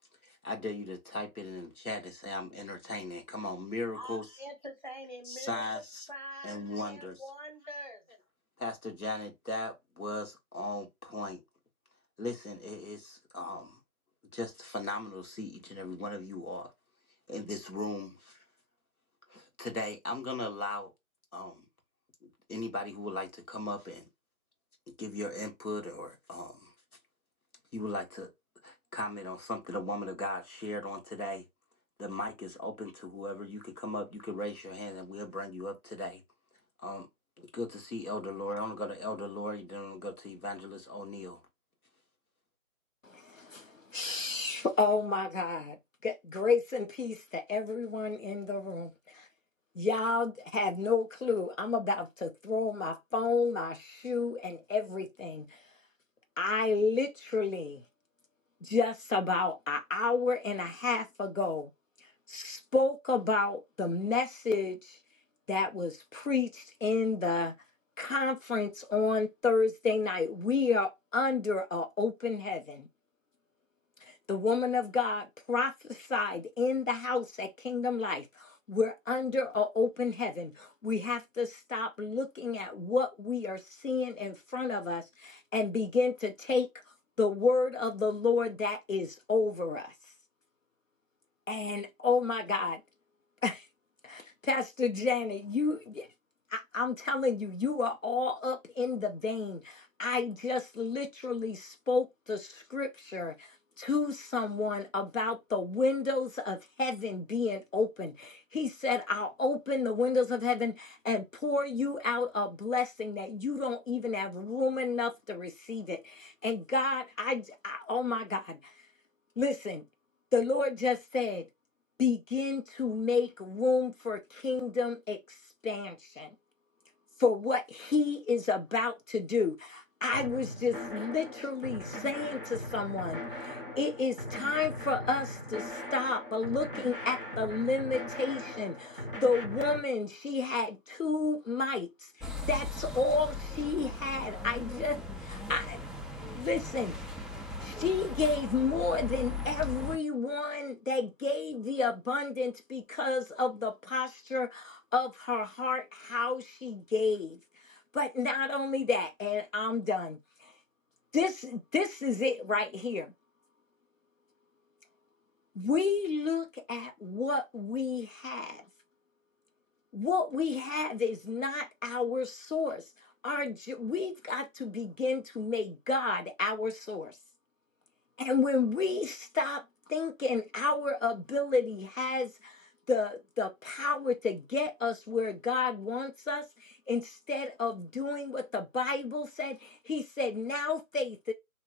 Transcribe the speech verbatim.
I dare you to type it in the chat and say I'm entertaining. Come on, I'm miracles, entertaining miracles, signs, signs, and and wonders. wonders. Pastor Janet, that was on point. Listen, it is um just phenomenal to see each and every one of you all in this room today. I'm gonna allow um anybody who would like to come up and give your input, or um you would like to comment on something the woman of God shared on today. The mic is open to whoever. You could come up, you could raise your hand, and we'll bring you up today. Um, good to see Elder Lori. I want to go to Elder Lori, then I'm going to go to Evangelist O'Neill. Oh my God. G- Grace and peace to everyone in the room. Y'all have no clue. I'm about to throw my phone, my shoe, and everything. I literally, just about an hour and a half ago, spoke about the message that was preached in the conference on Thursday night. We are under an open heaven. The woman of God prophesied in the house at Kingdom Life. We're under an open heaven. We have to stop looking at what we are seeing in front of us and begin to take the word of the Lord that is over us. And oh my God, Pastor Janet, you, I, I'm telling you, you are all up in the vein. I just literally spoke the scripture to someone about the windows of heaven being open. He said, I'll open the windows of heaven and pour you out a blessing that you don't even have room enough to receive it. And God, I, I oh my God, listen, the Lord just said, begin to make room for kingdom expansion, for what he is about to do. I was just literally saying to someone, it is time for us to stop looking at the limitation. The woman, she had two mites. That's all she had. I just, I listen. She gave more than everyone that gave the abundance because of the posture of her heart, how she gave. But not only that, and I'm done. This, this is it right here. We look at what we have. What we have is not our source. Our, we've got to begin to make God our source. And when we stop thinking our ability has the, the power to get us where God wants us, instead of doing what the Bible said, he said, now faith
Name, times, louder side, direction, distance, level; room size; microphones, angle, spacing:
voice 1, 0.2-4.2 5.2-6.1 6.4-7.2 8.6-11.4 12.2-13.8 14.3-16.7 17.3-18.4 19.3-20.9 21.3-21.6 22.2-24.1 25.0-26.7 27.7-28.3 28.6-31.4 32.0-36.2 36.8-37.1 37.4-41.4, left 2 dB, 80° left, 1.5 m, -38 dB
voice 2, 3.9-5.6 6.1-8.0, equal, 35° right, 0.7 m, -44 dB
voice 3, 43.0-49.3 49.8-55.6 56.4-57.8 58.6-61.7 62.3-65.0 65.5-67.5 68.0-72.9 74.0-86.7 87.2-89.9 91.5-92.8 93.4-93.7 94.0-96.1 96.5-118.7 119.4-119.8 120.3-121.5 122.0-125.4 125.6-126.3 127.2-145.8 146.2-147.0 147.6-160.5 161.1-163.1 165.6-168.6 169.9-172.8 173.2-177.2 178.2-179.6 179.9-191.3, left 4 dB, 65° left, 0.7 m, -31 dB
sound 1, 130.1-139.8, left 1 dB, 40° left, 0.8 m, -39 dB
sound 2, 142.2-150.0, left 3 dB, ahead, 0.4 m, -38 dB
2.8 x 2.6 x 2.9 m
figure-of-eight pair, 180°, 42 cm